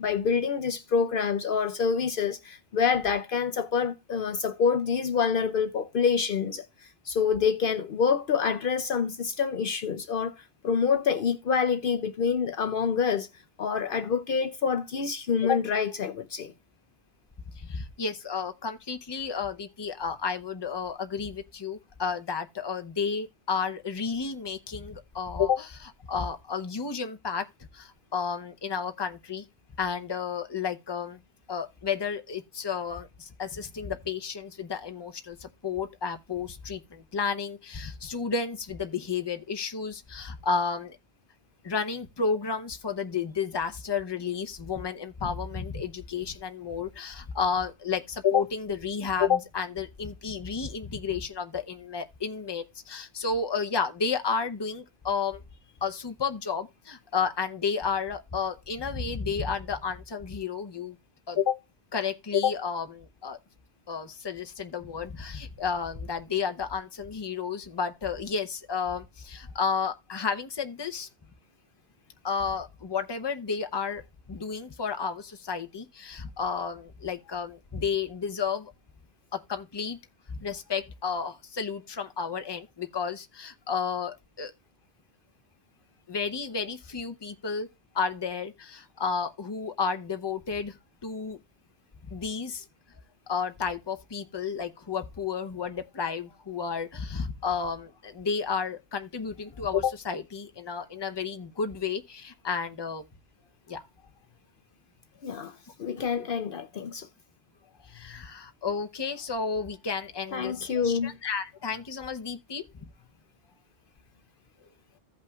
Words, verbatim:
by building these programs or services where that can support uh, support these vulnerable populations, so they can work to address some system issues or promote the equality between among us or advocate for these human rights, I would say. Yes, uh, completely, uh, D P. Uh, I would uh, agree with you uh, that uh, they are really making uh, uh, a huge impact um, in our country, and uh, like um, uh, whether it's uh, s- assisting the patients with the emotional support, uh, post treatment planning, students with the behavior issues, um, running programs for the di- disaster reliefs, women empowerment, education, and more, uh, like supporting the rehabs and the inte- reintegration of the inma- inmates. So, uh, yeah, they are doing um, a superb job, uh, and they are, uh, in a way, they are the unsung hero. You uh, correctly um, uh, uh, suggested the word uh, that they are the unsung heroes. But uh, yes, uh, uh, having said this, uh, whatever they are doing for our society, um, like um, they deserve a complete respect, uh, salute from our end, because uh, very very few people are there uh, who are devoted to these uh, type of people, like who are poor, who are deprived, who are um, they are contributing to our society in a in a very good way. And uh, yeah. Yeah, we can end, I think so. Okay, so we can end this Thank session, you. and thank you so much, Deepti.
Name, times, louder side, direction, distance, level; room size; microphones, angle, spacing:
voice 1, 0.0-13.3 13.6-16.5 105.2-107.1 110.3-111.2, left 6 dB, 60° left, 0.8 m, -27 dB
voice 2, 17.6-27.4 27.7-29.4 29.8-31.2 31.5-41.0 41.6-55.4 55.8-61.0 61.3-61.6 61.9-63.4 63.9-71.1 72.2-74.0 74.3-78.7 79.3-80.0 80.3-84.5 86.1-87.7 87.9-90.8 91.0-91.4 92.0-92.6 93.3-103.1 103.7-103.8 107.9-112.6, left 6 dB, 25° left, 0.8 m, -31 dB
16.0 x 5.5 x 2.4 m
omnidirectional pair, 1.0 m